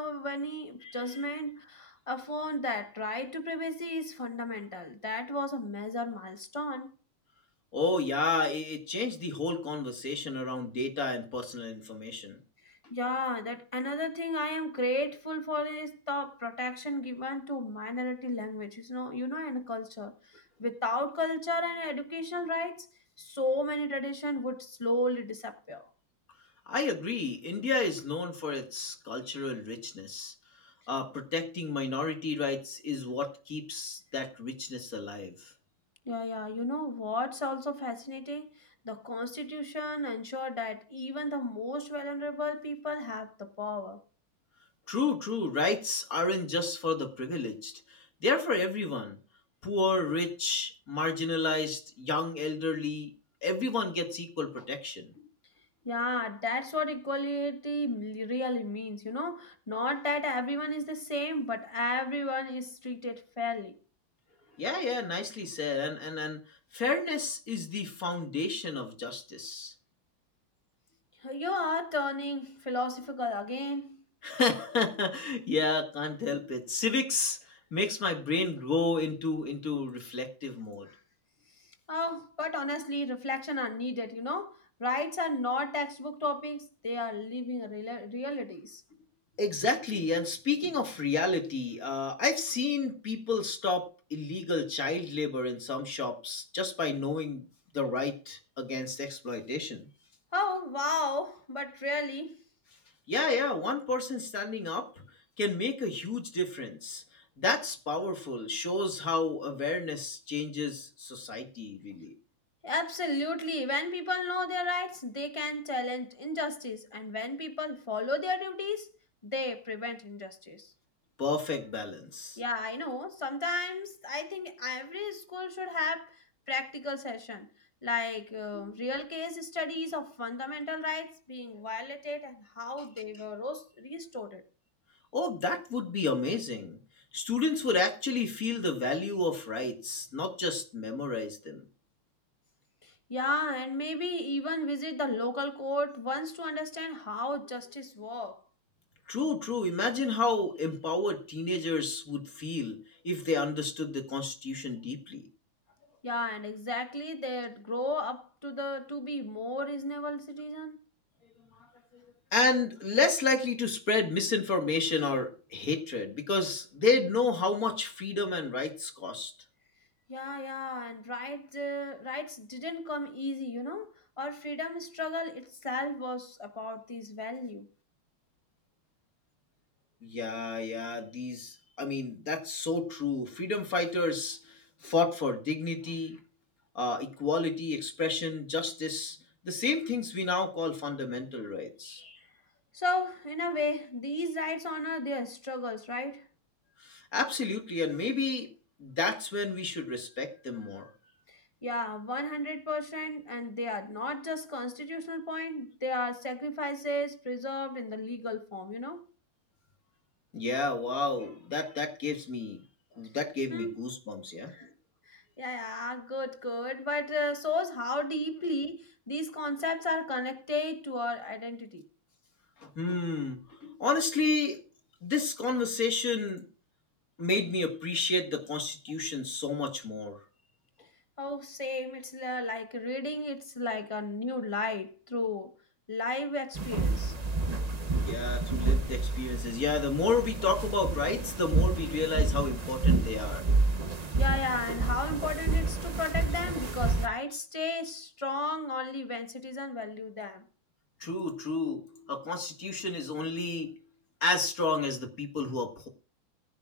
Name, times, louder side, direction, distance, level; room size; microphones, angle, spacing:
voice 1, 0.0-6.9 12.6-20.1 20.6-22.9 23.2-25.9 36.1-44.0 55.8-63.7 71.2-74.0 80.8-81.0 81.9-88.8 100.3-102.3 112.6-118.9 119.2-120.7 122.4-126.2 126.5-127.5 127.8-134.4 142.8-148.4 156.0-160.8 170.1-173.9 174.2-177.6 192.7-196.2 201.3-209.0 213.5-213.8 214.5-214.7 215.1-221.8 231.2-235.5 235.9-237.1 244.2-250.4, left 2 dB, 25° left, 0.8 m, -34 dB
voice 2, 0.8-1.2 7.7-12.4 26.7-30.3 30.9-35.5 44.9-49.2 49.6-53.1 53.4-55.1 64.6-69.7 74.2-80.9 89.4-93.8 94.1-97.4 97.7-99.9 103.1-105.0 105.4-112.1 121.2-122.4 128.5-128.6 135.1-136.8 137.1-141.6 149.1-152.8 153.0-155.2 162.3-169.3 180.0-186.2 186.8-189.2 189.4-192.2 196.8-198.5 198.8-200.9 210.3-212.6 213.0-214.5 222.6-224.6 225.0-226.4 227.2-230.2 238.0-243.5 243.8-243.9 251.0-253.7 254.2-255.9, left 3 dB, 45° left, 2.1 m, -31 dB
sound 1, 236.5-247.1, right 3 dB, 85° right, 0.3 m, -29 dB
21.5 x 10.5 x 2.4 m
omnidirectional pair, 2.3 m